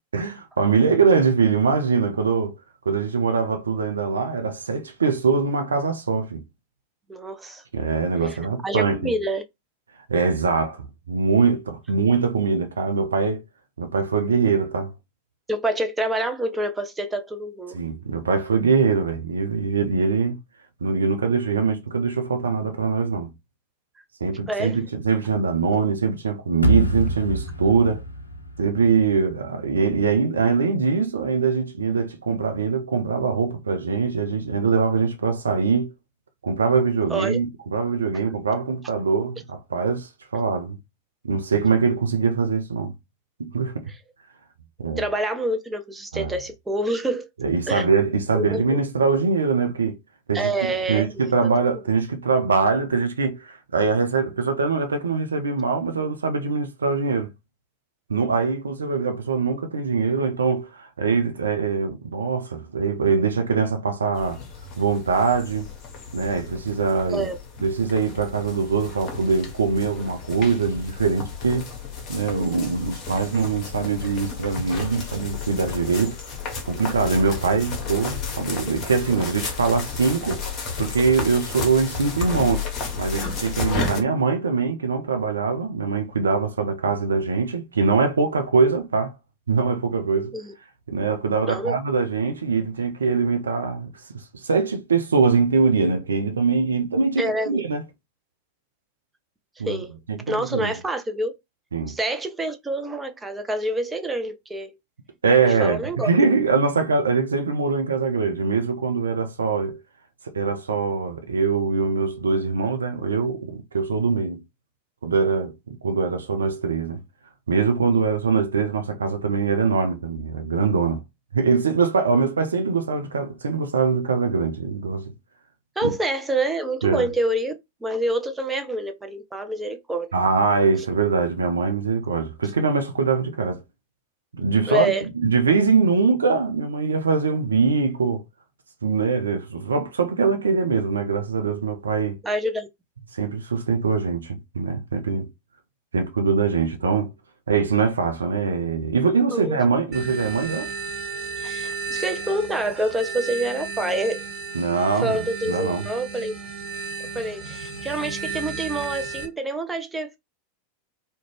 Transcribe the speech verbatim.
Família é grande, filho. Imagina, quando, quando a gente morava tudo ainda lá, era sete pessoas numa casa só, filho. Nossa, É, o negócio era haja punk. comida, né? É, exato. Muita, muita comida, cara. Meu pai, meu pai foi guerreiro, tá? Seu pai tinha que trabalhar muito, né, pra sustentar todo mundo. Sim, meu pai foi guerreiro, velho. E ele, e ele, e ele nu- e nunca deixou, realmente nunca deixou faltar nada pra nós, não. Sempre, É, sempre, tinha- sempre tinha Danone, sempre tinha comida, sempre tinha mistura. Sempre, ah, e, e aí, além disso, ainda a gente ainda te comprava, ainda comprava roupa pra gente, a gente ainda levava a gente pra sair, comprava olha, videogame, comprava videogame, comprava computador. Rapaz, te falar, viu? Não sei como é que ele conseguia fazer isso, não. trabalhar muito, né, pra sustentar É. esse povo. E saber, e saber administrar o dinheiro, né? Porque tem gente que, tem É, gente que trabalha, tem gente que trabalha, tem gente que. Aí a, recebe, a pessoa até, não- até que não recebe mal, mas ela não sabe administrar o dinheiro. Nu- Aí quando você vai ver, a pessoa nunca tem dinheiro, então aí, é, é, nossa, aí, aí deixa a criança passar vontade, né? Aí precisa, é, precisa ir para casa dos outros para poder comer alguma coisa diferente, porque né, o- os pais não, não sabem administrar dinheiro, não sabem cuidar direito. É complicado. E meu pai, eu, que assim, eu deixo falar cinco, porque eu sou em cinco irmãos. Mas a gente tem a minha mãe também, que não trabalhava, minha mãe cuidava só da casa e da gente, que não é pouca coisa, tá? Não é pouca coisa. Né? Ela cuidava da não, casa da gente e ele tinha que alimentar s- sete pessoas em teoria, né? Porque ele também, ele também tinha que é, comer, né? Hum, sim. Tinha que Nossa, não é comer. fácil, viu? Sim. Sete pessoas numa casa. A casa devia ser grande, porque vou te falar um É, negócio. a nossa casa, a gente sempre morou em casa grande, mesmo quando era só, era só eu e os meus dois irmãos, né? Eu, que eu sou do meio. Quando era, quando era só nós três, né? Mesmo quando era só nós três, nossa casa também era enorme também, era grandona. Eles sempre, meus, pais, ó, meus pais sempre gostaram de casa, sempre gostaram de casa grande. Eles gostam. Tá certo, né? É muito bom em É. teoria, mas em outra também é ruim, né? Pra limpar, misericórdia. Ah, isso é verdade. Minha mãe, misericórdia. Por isso que minha mãe só cuidava de casa. De, só, É, de vez em nunca, minha mãe ia fazer um bico, né? Só, só porque ela queria mesmo, né? Graças a Deus, meu pai ajudar. sempre sustentou a gente, né? Sempre, sempre cuidou da gente. Então, é isso, não é fácil, né? E vo- e você já é mãe? Você já é mãe já? Isso que eu ia te perguntar, eu perguntar se você já era pai. Aí, Não, falando dos teus já não. irmãos, eu falei, eu falei, geralmente quem tem muito irmão assim, não tem nem vontade de ter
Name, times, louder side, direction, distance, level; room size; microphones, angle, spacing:
voice 1, 0.1-2.6 2.9-6.4 7.7-9.1 10.1-13.4 13.8-14.9 17.7-20.4 20.8-23.3 24.2-28.0 28.6-35.9 36.4-40.8 41.2-42.9 43.4-43.9 44.8-45.0 46.1-46.3 47.4-50.0 50.3-50.5 50.9-57.3 58.1-64.4 64.8-65.7 66.1-67.3 67.6-71.7 72.1-76.2 76.7-80.5 80.8-82.6 83.0-89.1 89.5-90.3 90.9-93.9 94.4-97.8 99.6-99.8 100.1-100.7 101.7-101.9 105.2-109.8 110.3-114.4 115.0-117.0 117.5-121.0 121.3-125.1 125.8-125.9 126.8-127.1 130.1-133.6 134.3-138.2 138.8-142.2 143.1-145.3 145.9-147.1 147.5-150.7 154.5-155.9, right 5 dB, 70° right, 0.4 m, -22 dB
voice 2, 7.1-7.6 8.2-8.4 8.6-9.4 15.5-17.8 24.5-24.8 37.1-37.4 45.0-47.3 47.7-47.9 48.3-48.6 50.3-51.3 67.1-67.4 90.3-90.5 91.5-91.8 97.2-97.6 99.6-100.0 100.3-101.4 101.9-104.8 105.4-106.1 125.8-127.5 127.8-130.1 134.7-135.1 142.2-142.7 149.3-149.6 151.4-154.2 155.0-156.3 157.1-160.2, right 1 dB, 10° right, 0.4 m, -27 dB
sound 1, 26.6-29.7, right 1 dB, 85° left, 0.4 m, -26 dB
sound 2, 64.1-84.0, left 5 dB, 30° left, 0.9 m, -33 dB
sound 3, 149.9-159.2, right 5 dB, 25° right, 1.4 m, -33 dB
2.4 x 2.2 x 3.0 m
figure-of-eight pair, 90°, 0 cm